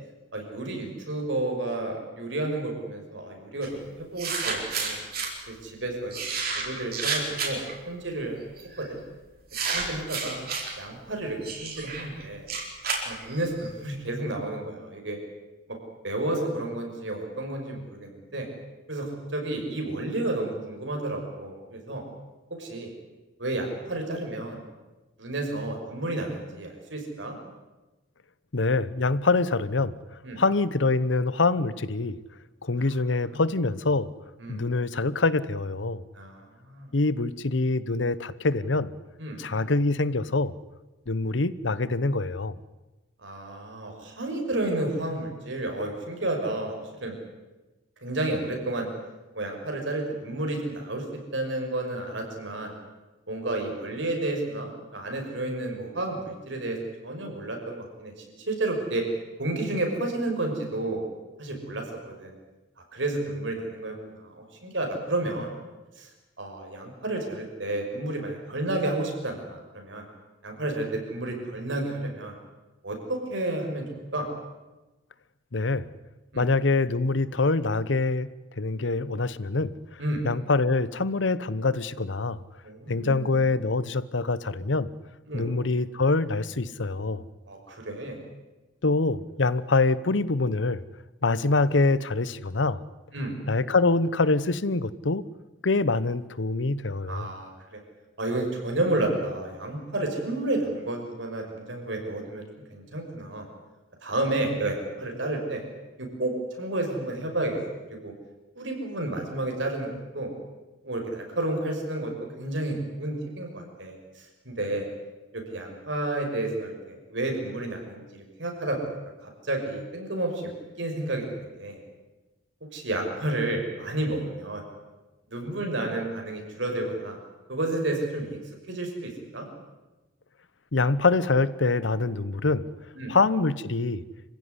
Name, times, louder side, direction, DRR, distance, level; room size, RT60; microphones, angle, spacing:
voice 1, 0.3-5.0 5.5-6.1 6.6-8.4 8.8-9.0 9.7-10.4 10.8-12.5 13.0-15.2 15.7-15.8 16.0-18.5 18.9-22.0 22.6-22.9 23.4-24.6 25.2-27.4 30.2-30.4 32.8-32.9 33.3-33.4 34.4-34.6 36.1-36.9 39.2-39.4 43.2-47.2 48.0-48.9 49.3-51.0 51.3-52.7 53.3-56.8 57.0-58.1 58.5-59.0 59.4-61.0 61.4-62.3 62.9-65.5 66.0-66.1 66.4-70.0 70.4-72.4 72.8-74.3 76.3-76.4 80.0-80.2 82.6-83.3 85.3-85.5 87.5-88.2 93.1-93.4 97.1-97.5 98.2-102.4 102.7-103.5 104.0-105.6 106.0-107.6 108.0-108.1 108.6-110.3 110.8-114.9 115.3-118.8 119.4-121.8 122.7-124.6 125.3-127.2 127.5-128.4 128.7-129.5 133.0-133.1, right 2 dB, 75° right, 2 dB, 5.9 m, -31 dB
sound 1, 3.6-3.7 4.2-5.3 6.1-7.7 8.6-8.9 9.5-10.7 11.4-13.7, right 5 dB, 55° right, 4.8 m, -30 dB
voice 2, 28.5-30.0 30.4-32.2 32.6-34.1 34.5-36.0 36.9-38.9 39.4-40.5 41.1-42.5 75.5-75.9 76.4-78.3 78.6-79.8 80.2-82.4 82.9-84.9 85.3-87.2 88.8-90.8 91.2-92.8 93.5-95.2 95.6-97.3 130.7-132.6 133.1-134.0, left 3 dB, 75° left, 17 dB, 0.9 m, -25 dB
25.5 x 16.0 x 9.8 m, 1.1 s
head